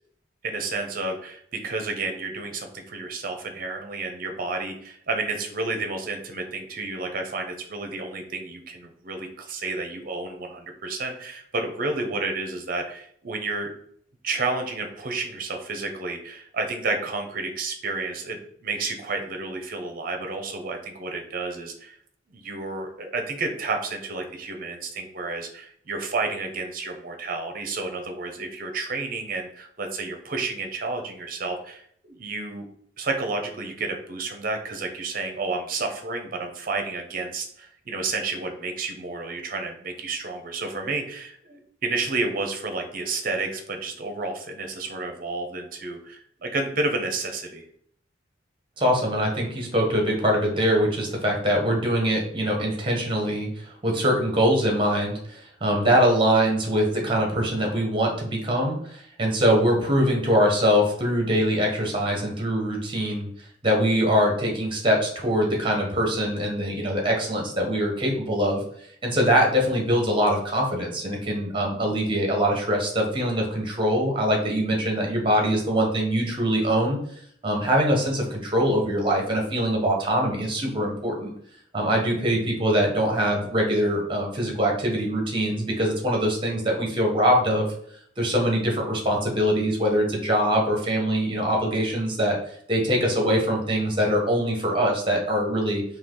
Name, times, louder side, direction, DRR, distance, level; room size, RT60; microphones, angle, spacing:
voice 1, 0.4-13.7 14.2-21.9 22.3-32.7 33.0-47.7, right 3 dB, 50° right, 4 dB, 0.7 m, -31 dB
voice 2, 48.8-63.3 63.6-68.6 69.0-77.0 77.4-81.3 81.7-87.7 88.2-92.4 92.7-95.8, equal, 25° right, 0 dB, 1.1 m, -23 dB
4.4 x 2.8 x 3.8 m, 0.65 s
head